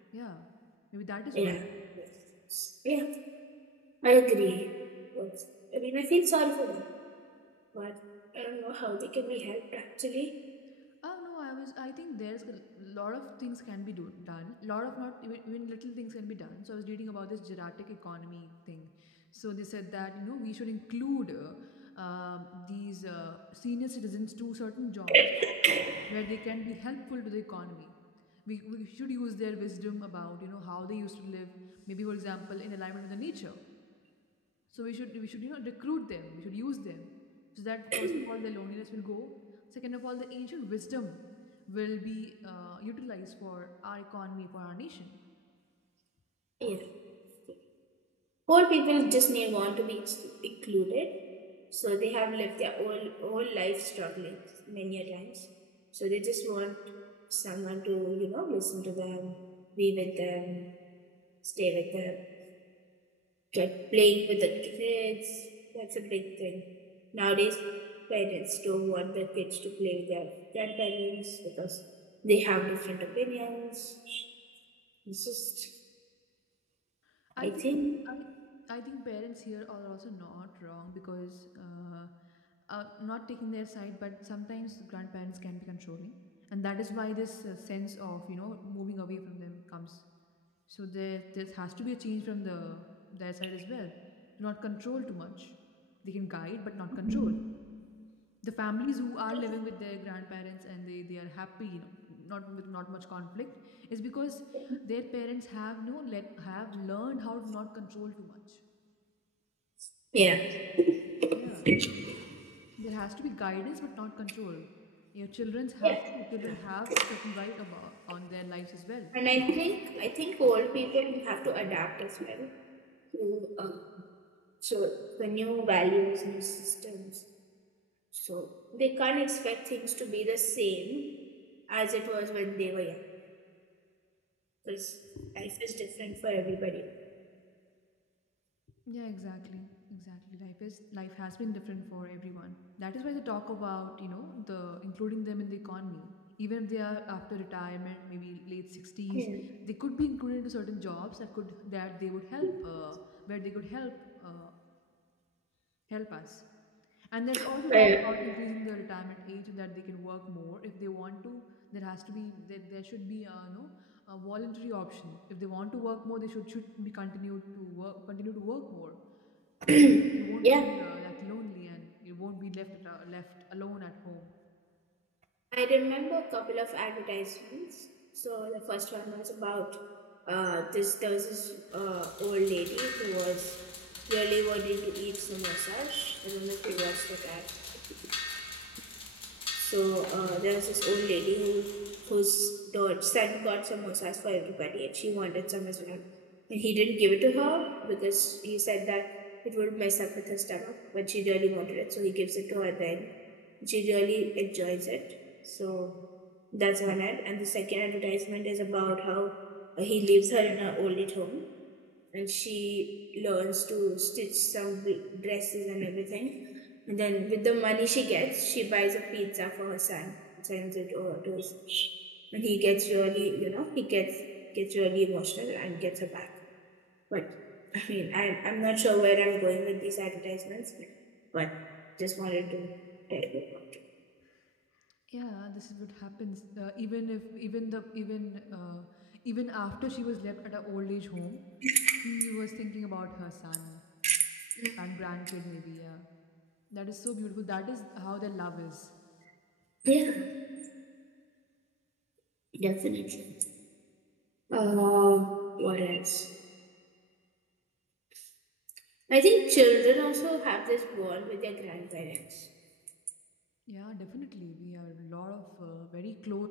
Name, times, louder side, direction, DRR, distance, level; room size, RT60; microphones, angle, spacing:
voice 1, 0.1-0.5 0.9-1.6 11.0-25.2 26.1-27.9 28.5-31.5 31.9-33.6 34.7-37.1 37.6-39.3 39.7-41.2 41.7-45.2 77.4-77.7 78.1-78.3 78.7-82.1 82.7-86.1 86.5-90.0 90.7-92.8 93.1-93.9 94.4-95.5 96.0-97.3 98.4-108.6 111.3-111.7 112.8-114.7 115.1-119.1 135.1-135.4 138.9-146.1 146.4-149.3 149.6-153.0 153.3-154.5 155.9-156.4 157.1-161.4 161.7-163.7 164.1-168.9 169.7-174.3 235.1-241.4 242.0-243.8 244.8-246.1 246.7-248.9 263.7-266.5, left 4 dB, 65° left, 10 dB, 0.5 m, -39 dB
voice 2, 2.5-3.1 4.0-4.7 5.1-5.3 5.7-6.8 7.7-8.0 8.3-10.4 25.1-26.1 37.9-38.3 46.6-46.9 48.5-51.1 51.7-54.4 54.7-55.3 55.9-56.8 57.3-59.4 59.8-60.7 61.6-62.2 63.5-65.2 65.7-66.6 67.1-67.6 68.1-71.8 72.2-74.2 75.1-75.7 77.4-78.0 97.0-97.4 104.7-104.8 110.1-110.4 110.8-111.4 111.7-112.4 115.8-116.0 116.4-116.5 116.9-117.1 119.1-122.5 123.1-123.8 124.6-127.1 128.2-128.5 128.7-131.1 131.7-133.0 134.7-135.0 135.4-136.9 149.1-149.4 152.4-152.6 157.3-157.4 157.7-158.0 169.7-170.1 170.4-170.7 175.5-177.8 178.2-179.7 180.3-183.5 184.1-187.4 189.6-191.7 192.1-196.0 196.5-199.1 199.4-203.1 203.6-205.1 205.4-206.0 206.5-209.3 209.8-211.5 212.1-216.4 216.9-220.2 220.4-221.9 222.3-224.1 224.5-226.3 227.1-227.3 227.7-230.7 231.3-231.6 232.0-232.8 233.1-233.5 241.6-242.0 244.0-244.2 244.6-244.7 249.8-250.3 252.5-253.2 254.5-255.3 255.6-256.3 259.1-262.5, right 3 dB, 35° right, 9 dB, 0.7 m, -29 dB
sound 1, 181.7-192.1, left 3 dB, 25° left, 1.7 m, -41 dB
25.0 x 11.0 x 3.8 m, 2.2 s
head